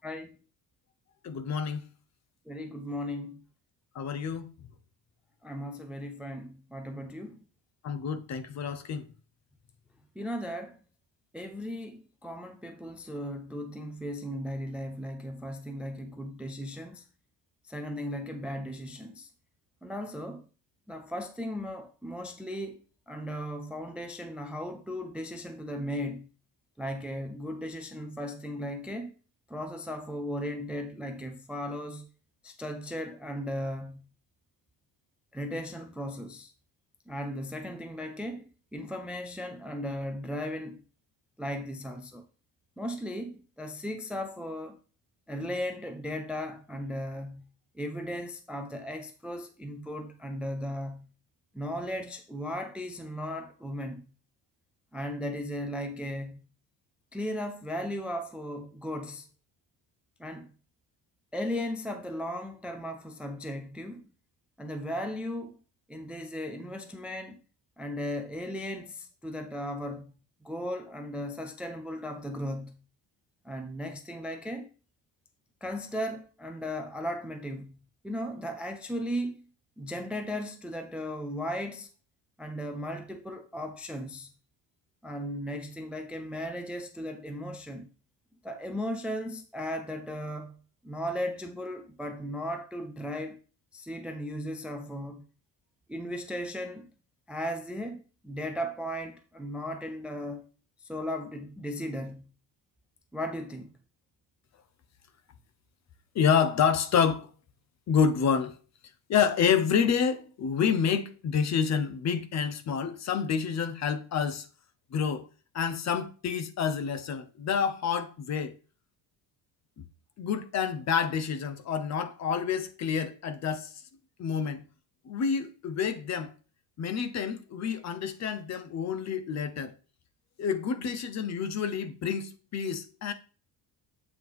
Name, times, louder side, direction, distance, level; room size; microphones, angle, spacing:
voice 1, 0.0-0.4 2.5-3.4 5.4-7.4 10.2-10.8 11.3-17.0 17.6-19.3 19.8-20.4 20.9-26.3 26.8-29.1 29.5-32.1 32.4-34.1 35.3-36.5 37.1-38.4 38.7-40.8 41.4-42.2 42.8-44.8 45.3-47.5 47.7-51.1 51.5-54.0 54.9-56.4 57.1-59.3 60.2-60.5 61.3-64.1 64.6-65.6 65.9-67.4 67.8-70.1 70.4-72.8 73.4-74.7 75.6-77.8 78.0-79.4 79.8-81.9 82.4-84.3 85.0-87.9 88.4-90.5 90.8-93.4 93.7-95.2 95.9-96.9 97.3-100.5 100.8-102.3 103.1-103.7, equal, 5° right, 0.4 m, -36 dB
voice 2, 1.2-1.8 3.9-4.5 7.8-9.1 106.1-107.3 107.9-108.6 109.1-114.5 114.9-115.3 115.5-118.5 119.8-119.9 120.2-123.7 124.2-124.6 125.1-126.3 126.8-129.8 130.4-133.1, left 7 dB, 40° left, 0.7 m, -28 dB
7.9 x 3.6 x 4.7 m
cardioid pair, 155°, 42 cm